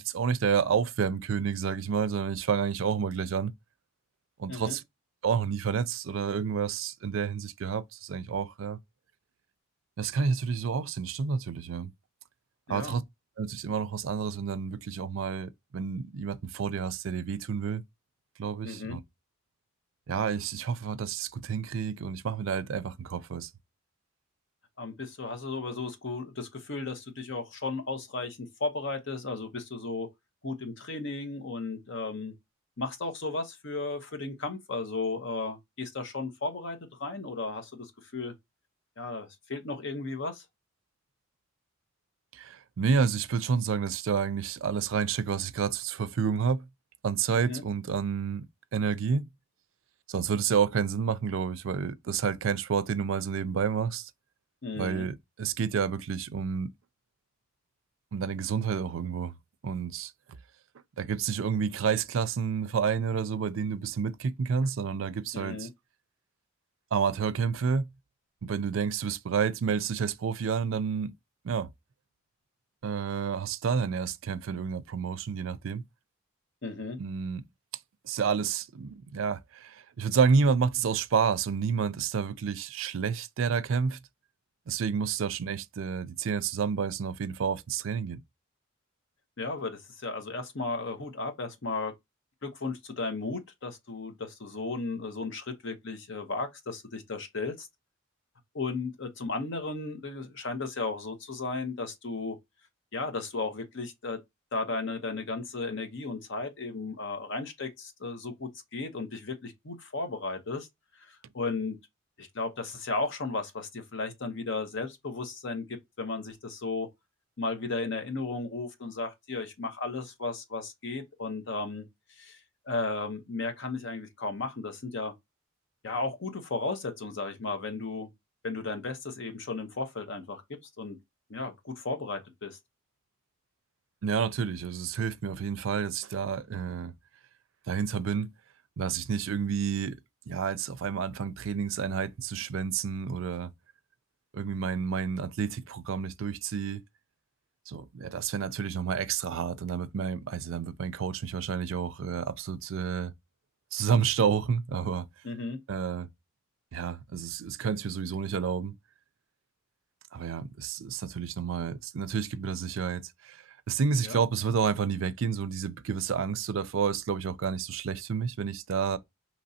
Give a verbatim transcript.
Jetzt auch nicht der Aufwärmkönig, sage ich mal, sondern ich fange eigentlich auch immer gleich an und Mhm. trotz auch noch nie verletzt oder irgendwas in der Hinsicht gehabt. Das ist eigentlich auch, ja das kann ich natürlich so auch sehen, das stimmt natürlich, ja. Aber Ja. trotzdem natürlich immer noch was anderes, wenn dann wirklich auch mal wenn jemanden vor dir hast, der dir wehtun will, glaube ich. Mhm. Und ja, ich ich hoffe, dass ich's gut hinkriege und ich mache mir da halt einfach 'n Kopf, weißt du? Ähm, bist du hast du aber so das Gu das Gefühl, dass du dich auch schon ausreichend vorbereitest? Also, bist du so gut im Training und, ähm, machst auch so was für für den Kampf? Also, äh, gehst da schon vorbereitet rein oder hast du das Gefühl, ja, es fehlt noch irgendwie was? Ne, also, ich würde schon sagen, dass ich da eigentlich alles reinstecke, was ich grad so zur Verfügung habe an Zeit Mhm. und an Energie. Sonst würde es ja auch keinen Sinn machen, glaube ich, weil das ist halt kein Sport, den du mal so nebenbei machst, Mhm. weil es geht ja wirklich um um deine Gesundheit auch irgendwo. Und da gibt's nicht irgendwie Kreisklassenvereine oder so, bei denen du bisschen mitkicken kannst, sondern da gibt's halt Mhm. Amateurkämpfe. Und wenn du denkst, du bist bereit, meldest dich als Profi an und dann, ja äh, hast du da deine ersten Kämpfe in irgend 'ner Promotion, je nachdem. Mhm. Hm, ist ja alles ja, ich würde sagen, niemand macht es aus Spaß und niemand ist da wirklich schlecht, der da kämpft. Deswegen musst du da schon echt, äh, die Zähne zusammenbeißen und auf jeden Fall oft ins Training gehen. Ja, aber das ist ja also, erst mal, äh, Hut ab, erst mal Glückwunsch zu deinem Mut, dass du dass du so 'n so 'n Schritt wirklich, äh, wagst, dass du dich da stellst. Und, äh, zum anderen, äh, scheint das ja auch so zu sein, dass du ja, dass du auch wirklich da da deine deine ganze Energie und Zeit eben, äh, reinsteckst, äh, so gut's geht und dich wirklich gut vorbereitest. Und ich glaube, das ist ja auch schon was, was dir vielleicht dann wieder Selbstbewusstsein gibt, wenn man sich das so mal wieder in Erinnerung ruft und sagt: „Hier, ich mache alles, was was geht und, ähm, ähm, mehr kann ich eigentlich kaum machen.“ Das sind ja ja auch gute Voraussetzungen, sage ich mal, wenn du wenn du dein Bestes eben schon im Vorfeld einfach gibst und, ja, gut vorbereitet bist. Ja, natürlich. Also, es hilft mir auf jeden Fall, dass ich da, äh, dahinter bin, dass ich nicht irgendwie, ja, jetzt auf einmal anfange, Trainingseinheiten zu schwänzen oder irgendwie mein mein Athletikprogramm nicht durchziehe. So, ja, das wäre natürlich noch mal extra hart und dann wird mein also, dann wird mein Coach mich wahrscheinlich auch, äh, absolut, äh, zusammenstauchen, aber, Mhm. äh, ja, also, das das könnte ich mir sowieso nicht erlauben. Aber ja, es ist natürlich noch mal es natürlich gibt mir das Sicherheit. Das Ding ist, ich Ja. glaube, es wird auch einfach nie weggehen, so diese gewisse Angst so davor ist, glaube ich, auch gar nicht so schlecht für mich, wenn ich da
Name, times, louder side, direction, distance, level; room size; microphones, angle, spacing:
voice 1, 0.0-3.5 4.4-4.8 5.2-8.8 10.0-11.9 12.7-13.0 13.4-17.8 18.4-19.0 20.1-23.5 42.3-46.6 47.0-48.4 48.7-49.3 50.1-54.1 54.8-56.7 58.1-59.3 59.6-60.1 61.0-65.7 66.9-67.9 68.4-71.1 71.4-71.7 72.8-75.8 77.0-77.5 78.0-84.0 84.7-88.2 134.0-136.9 137.7-138.3 138.8-140.0 140.3-143.5 144.3-146.8 147.7-153.1 153.7-155.1 155.7-156.1 156.7-158.7 160.1-169.0, right 6 dB, 70° right, 0.4 m, -29 dB
voice 2, 18.6-19.0 24.8-30.1 30.4-32.3 32.8-38.3 39.0-40.4 47.3-47.6 54.6-55.1 65.3-65.7 76.6-77.0 89.4-91.9 92.4-97.7 98.5-102.4 102.9-104.2 104.5-110.7 111.0-111.8 112.2-116.9 117.4-121.9 122.2-122.4 122.7-125.1 125.8-128.1 128.4-130.4 130.8-131.0 131.3-132.6 155.2-155.6 164.0-164.2, left 3 dB, 60° left, 0.9 m, -35 dB
5.1 x 3.0 x 2.7 m
head